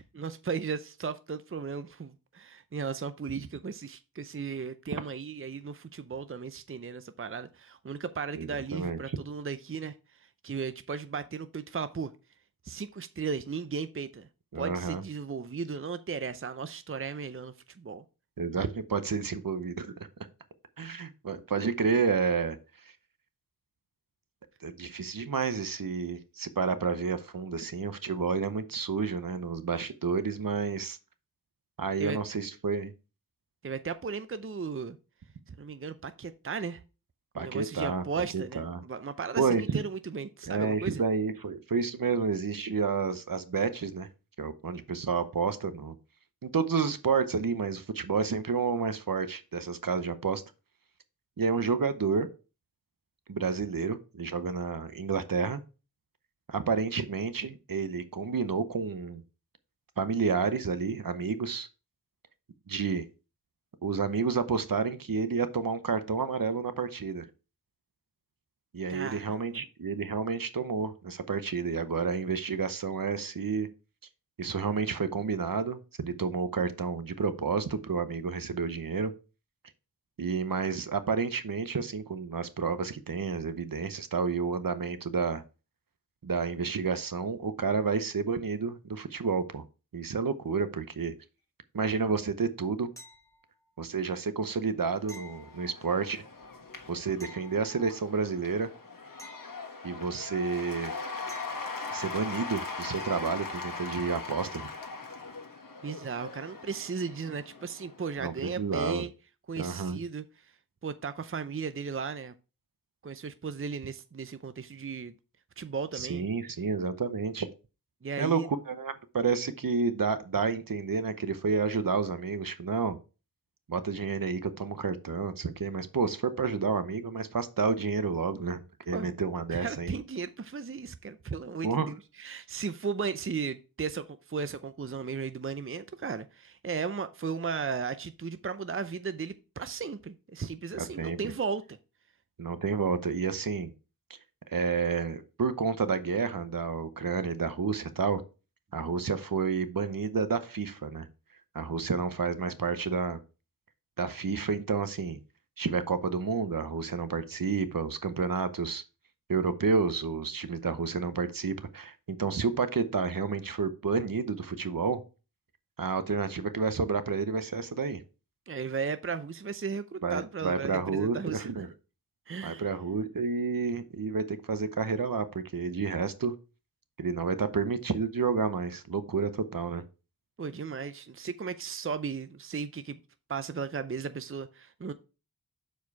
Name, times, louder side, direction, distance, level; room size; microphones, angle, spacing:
voice 1, 0.0-10.0 10.4-12.1 12.6-14.3 14.5-18.0 32.0-32.2 33.6-35.0 35.5-36.8 37.4-41.0 68.9-69.6 105.8-109.1 109.5-110.2 110.8-112.3 113.0-115.1 115.6-116.2 118.0-118.5 128.9-129.1 129.5-141.8 168.5-171.7 172.3-172.7 180.4-183.0 183.3-184.9, right 5 dB, 35° right, 0.6 m, -36 dB
voice 2, 8.4-9.2 14.5-15.0 18.4-19.9 20.8-22.6 24.6-31.0 31.8-32.9 37.3-38.0 38.3-38.8 39.4-39.8 40.5-44.1 44.4-46.0 46.4-50.4 51.4-52.3 53.3-55.6 56.5-59.2 60.0-61.7 62.7-63.1 63.8-67.3 68.7-73.7 74.4-79.1 80.2-85.4 86.2-89.6 89.9-91.1 91.7-92.9 93.8-96.2 96.9-98.7 99.8-100.9 101.9-104.7 108.2-109.1 109.6-110.0 115.9-117.5 118.2-123.0 123.7-128.6 128.9-129.9 131.6-131.9 140.7-141.2 142.4-143.7 144.5-148.2 148.7-151.1 151.5-153.2 154.0-155.2 155.6-158.8 159.3-165.0 165.8-168.0 170.0-171.7 172.4-176.3 177.0-179.8, right 5 dB, 65° right, 0.8 m, -30 dB
sound 1, 93.0-93.7 95.1-96.2 97.2-98.2 99.2-100.2 101.3-101.9 104.7-104.8, left 1 dB, 10° left, 1.4 m, -52 dB
Cheering / Applause / Crowd, 95.0-108.4, left 4 dB, 60° left, 1.3 m, -40 dB
7.2 x 4.6 x 4.6 m
wide cardioid pair, 40°, 36 cm